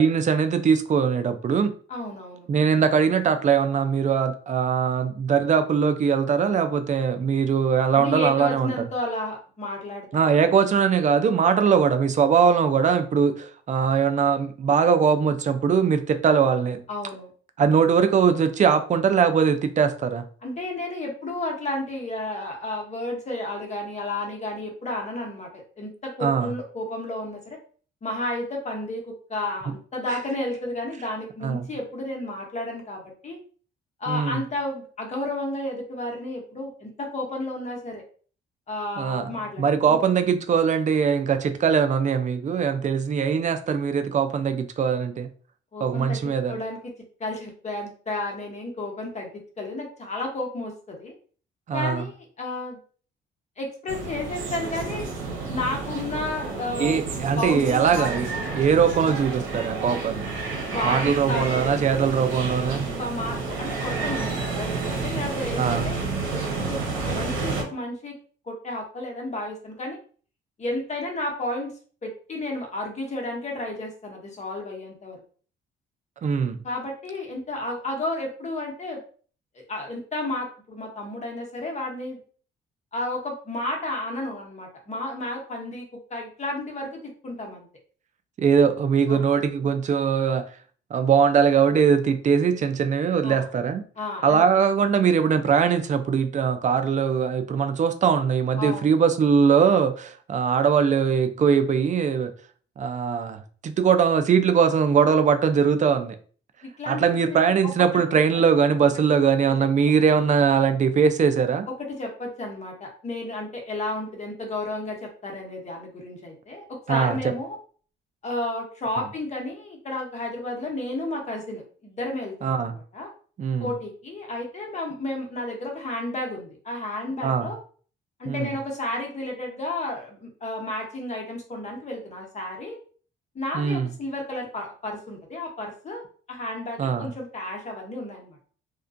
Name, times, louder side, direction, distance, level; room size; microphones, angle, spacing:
voice 1, 0.0-1.7 2.5-8.7 10.1-16.8 17.6-20.2 26.2-26.5 31.4-31.7 34.1-34.4 39.0-45.3 45.8-46.6 51.7-52.0 56.8-60.4 60.8-62.8 65.6-65.9 76.2-76.6 88.4-90.5 90.9-93.8 94.2-102.3 102.8-106.2 106.9-111.7 116.9-117.2 122.4-122.8 123.4-123.7 127.2-127.5 128.3-128.5 133.5-133.9 136.8-137.1, right 6 dB, 40° right, 0.4 m, -21 dB
voice 2, 1.9-2.5 7.9-10.4 16.9-17.3 20.4-27.6 28.0-33.4 34.0-38.0 38.7-40.0 45.7-46.9 47.2-51.1 51.7-52.8 53.6-55.2 55.5-57.0 57.3-58.3 60.7-61.8 62.8-66.0 66.3-66.8 67.0-68.1 68.4-70.0 70.6-71.7 72.0-75.2 76.6-79.0 79.5-82.2 82.9-87.7 89.1-89.3 93.2-93.5 94.0-94.4 98.6-98.9 106.6-108.2 109.5-109.7 111.8-117.6 118.2-123.1 123.6-127.6 128.2-132.8 133.3-136.0 136.3-138.4, left 1 dB, 35° left, 0.9 m, -32 dB
sound 1, 53.9-67.6, right 3 dB, 75° right, 0.9 m, -30 dB
2.4 x 2.2 x 2.5 m
cardioid pair, 90°, 20 cm